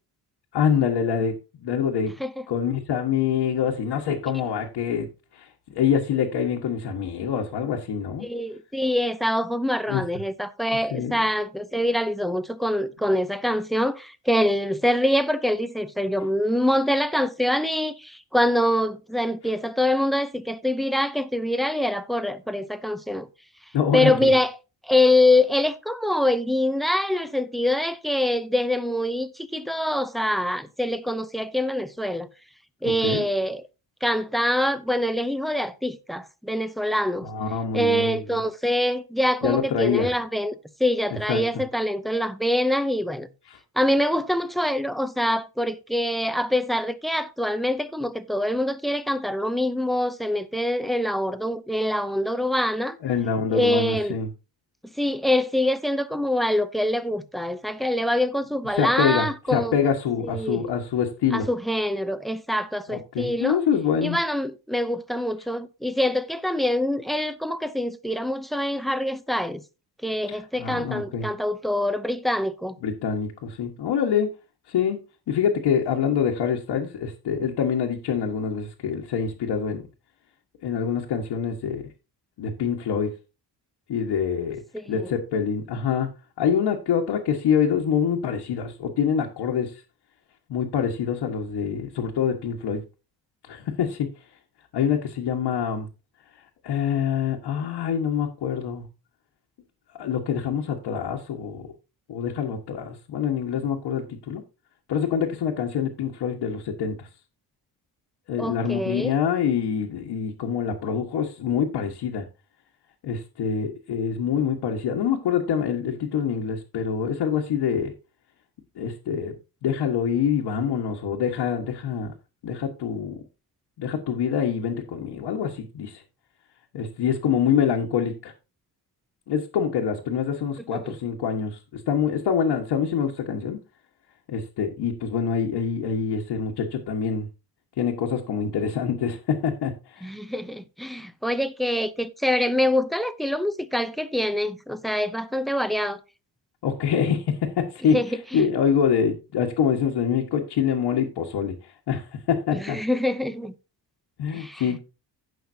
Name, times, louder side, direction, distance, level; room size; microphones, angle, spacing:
voice 1, 0.5-2.1 2.5-8.3 9.9-10.0 10.9-11.1 23.7-24.3 33.0-33.2 37.2-38.2 39.4-40.1 41.3-41.4 43.5-43.6 53.0-54.3 58.7-61.5 62.9-64.2 70.3-71.3 72.8-74.3 74.7-75.0 75.3-79.8 80.6-81.9 82.4-83.1 83.9-84.6 84.9-86.1 86.4-89.8 90.5-92.8 93.5-94.1 94.7-95.9 96.6-98.8 99.9-101.6 102.1-104.4 104.9-107.1 108.3-112.2 113.0-117.9 118.8-119.3 119.6-122.1 122.4-123.2 123.8-126.0 126.7-128.3 129.3-133.6 134.3-137.3 137.8-140.1 146.6-148.0 148.3-151.6 151.9-152.8 154.2-154.8, left 7 dB, 80° left, 1.5 m, -25 dB
voice 2, 8.2-23.3 23.9-24.5 24.8-32.3 32.8-33.6 34.0-37.3 37.7-43.3 43.8-53.0 53.5-54.1 55.0-59.8 60.2-60.6 61.3-63.6 64.0-69.6 70.0-72.8 84.7-85.1 108.4-109.1 130.7-130.9 140.0-146.0 147.9-148.4 152.5-153.5 154.3-154.6, left 1 dB, ahead, 0.7 m, -25 dB
16.0 x 5.7 x 2.8 m
cardioid pair, 125°, 41 cm